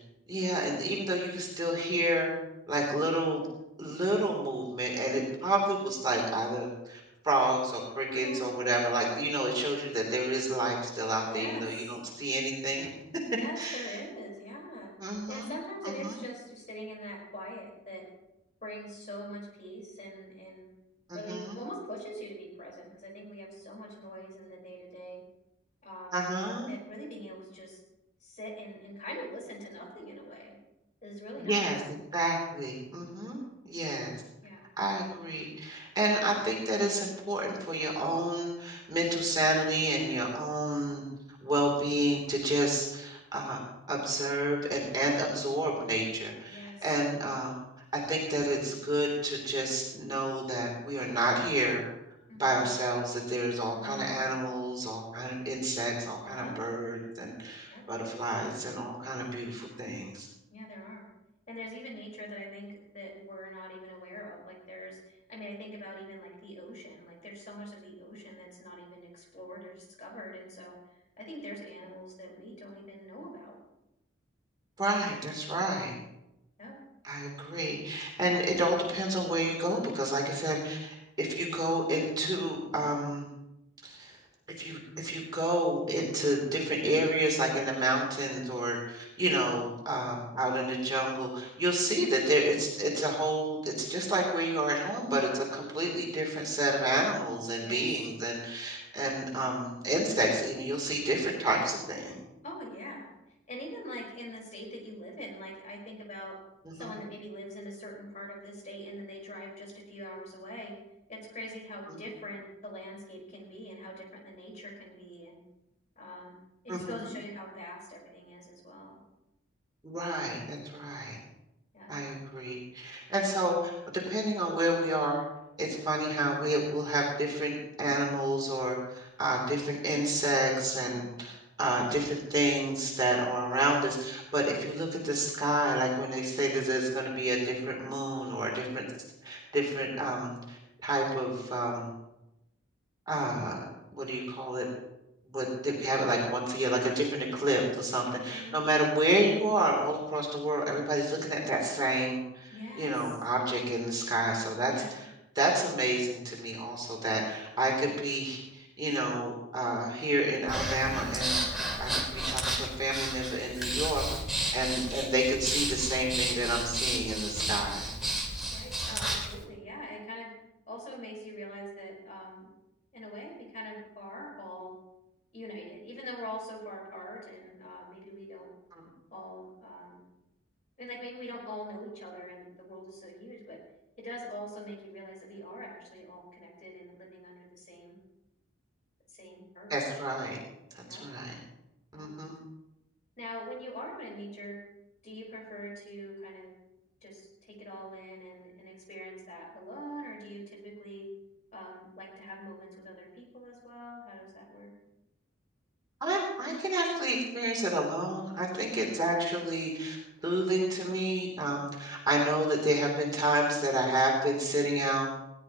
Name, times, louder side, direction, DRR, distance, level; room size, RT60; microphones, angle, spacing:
voice 1, 0.3-2.3 2.7-3.4 3.8-12.9 13.6-13.9 15.0-15.5 15.8-16.2 21.1-21.6 26.1-26.7 31.4-31.8 32.1-33.4 33.6-34.1 34.8-41.0 41.4-43.6 43.9-47.5 47.9-51.8 52.4-60.3 74.8-75.9 77.0-83.2 83.8-84.2 84.6-102.2 106.8-106.9 116.7-117.1 119.8-121.2 121.9-125.2 125.6-138.9 139.2-141.9 143.1-143.6 143.9-144.6 145.3-155.0 155.3-161.4 161.8-164.0 164.5-167.9 178.7-178.8 189.7-190.4 190.7-191.4 191.9-192.3 206.0-215.1, right 1 dB, 20° right, -1 dB, 3.2 m, -30 dB
voice 2, 8.1-8.5 11.2-12.0 13.3-18.1 18.6-20.7 21.1-25.2 25.8-26.2 26.7-27.8 28.2-30.6 31.0-31.6 34.4-34.6 46.5-46.8 52.3-52.7 53.8-54.3 56.2-56.6 57.7-57.8 60.5-61.1 61.5-73.6 76.6-76.8 97.6-97.8 102.4-103.1 103.5-106.3 106.7-110.7 111.1-115.4 116.0-116.4 116.6-119.0 121.7-121.9 130.8-131.1 148.0-148.6 152.5-152.9 154.7-154.9 168.5-170.3 170.7-172.5 172.9-174.7 175.3-178.5 179.1-180.0 180.8-183.6 184.0-188.0 189.1-189.7 190.9-191.1 191.9-192.1 193.2-194.6 195.0-196.5 197.0-201.1 201.5-204.7, equal, 40° left, -1 dB, 4.8 m, -44 dB
Breathing, 160.5-169.3, right 1 dB, ahead, 3.0 m, -32 dB
20.0 x 18.0 x 3.0 m, 0.89 s
head